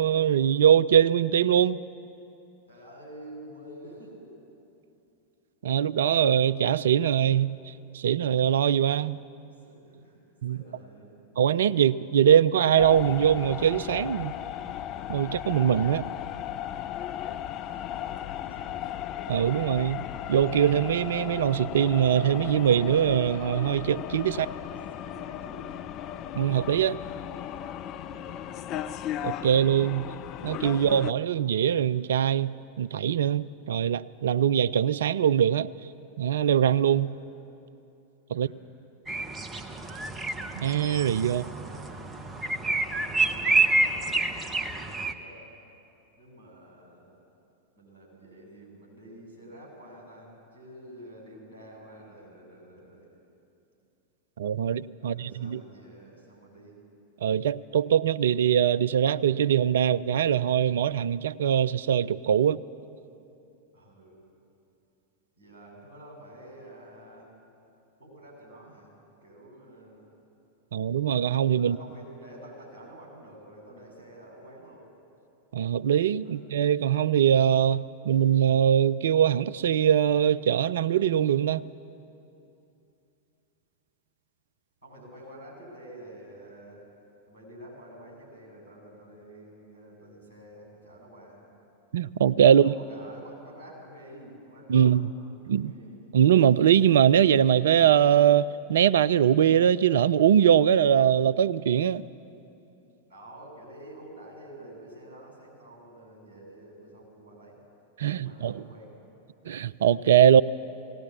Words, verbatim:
Rồi vô chơi nguyên team luôn. À, lúc đó trả xỉn rồi, xỉn rồi lo gì ba. Còn quán net về, về đêm có ai đâu, mình vô ngồi chơi đến sáng. Đâu, chắc có mình mình á. Ừ đúng rồi, vô kêu thêm mấy mấy mấy lon xịt tin, thêm mấy dĩa mì nữa, hơi chơi chiến tới sáng. Ừ, hợp lý á. Ok luôn. Nó kêu vô mỗi đứa dĩa rồi chai tẩy nữa, rồi là, làm luôn vài trận tới sáng luôn được á, leo răng luôn, hợp lý. À, rồi vô ờ thôi đi thôi đi, đi, đi. Ờ chắc tốt tốt nhất đi đi đi xe ráp đi, chứ đi Honda một cái là thôi mỗi thằng chắc uh, sơ sơ chục củ á. Ừ. Vậy là mới đó phải uh, bút cái đáp cho nó hả? Kiểu uh, Ờ đúng rồi, còn không thì mình không phải để tao tao chở nó qua cũng được, rồi tao để xe ở quán luôn. ờ, hợp lý. Ok, còn không thì uh, mình mình uh, kêu hãng taxi uh, chở năm đứa đi luôn được không ta? Không phải tụi bay qua Grab trước đi, rồi uh, tụi bay đi Grab qua quán trước đi, rồi tao tao đi uh, tao đi xe chở nó qua. Ok Chứ luôn. đâu có đợi bắt bắt Grab không đi, bắt Grab Ừ. được không? Ừ, đúng mà hợp lý, nhưng mà nếu vậy là mày phải ờ, né ba cái rượu bia đó, chứ lỡ mà uống vô cái là là, là tới công chuyện á. Đó, kiểu đi uống đã chứ, rồi cái xe đó sáng sau ờ, về, rồi xong qua lấy, mai Ờ, mai quen. ok luôn.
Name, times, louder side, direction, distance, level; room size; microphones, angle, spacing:
voice 1, 0.0-1.8 5.6-7.6 7.9-9.2 10.4-10.6 11.4-14.3 15.1-16.1 19.3-20.0 20.3-24.3 26.4-27.0 29.2-30.1 30.4-35.7 36.2-37.1 38.3-38.5 40.6-41.4 54.4-55.6 57.2-62.6 70.7-71.8 75.5-81.6 91.9-92.7 94.7-95.1 95.5-95.7 96.1-102.0 108.0-108.6 109.5-110.4, right 9 dB, 60° right, 0.4 m, -22 dB
voice 2, 2.7-4.3 9.7-10.2 10.5-11.2 16.1-16.6 17.6-19.0 24.3-25.9 27.7-28.7 37.0-37.2 38.3-38.7 41.3-42.0 42.8-45.5 46.2-47.1 47.8-53.1 55.0-56.8 63.7-64.2 65.4-67.3 68.0-68.9 69.2-70.1 71.6-74.9 76.2-76.4 84.8-86.8 87.3-91.4 92.5-96.4 103.1-107.6 108.2-108.9, right 1 dB, 85° left, 7.0 m, -49 dB
sound 1, 12.8-31.1, left 11 dB, 35° left, 0.5 m, -36 dB
sound 2, 39.1-45.1, right 2 dB, 15° right, 1.1 m, -28 dB
19.0 x 17.5 x 8.2 m
figure-of-eight pair, 90°, 0 cm